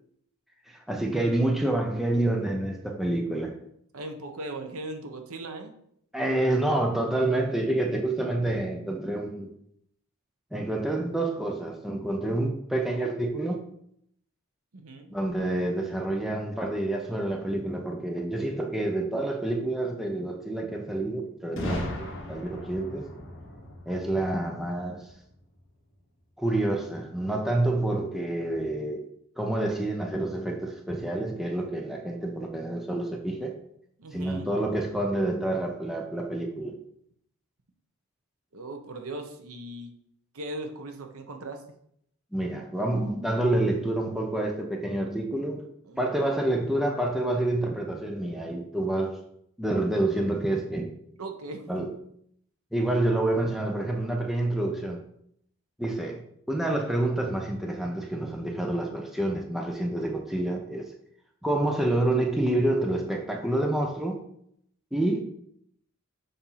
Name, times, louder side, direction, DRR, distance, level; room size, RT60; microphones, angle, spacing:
voice 1, 0.7-3.5 6.1-9.5 10.5-13.6 15.1-23.1 23.9-25.1 26.4-29.0 29.4-33.6 34.1-36.8 42.3-45.6 46.0-49.2 49.6-50.9 51.7-51.9 52.7-55.0 55.8-60.9 61.4-64.2 64.9-65.2, right 1 dB, ahead, 2 dB, 0.6 m, -28 dB
voice 2, 3.9-5.7 14.7-15.1 34.0-34.6 38.5-39.9 40.3-41.6 45.9-46.2 51.2-51.7, right 2 dB, 75° right, 5 dB, 0.9 m, -38 dB
Boom, 21.6-25.4, left 1 dB, 60° left, 1.5 m, -37 dB
7.1 x 2.7 x 5.6 m, 0.70 s
head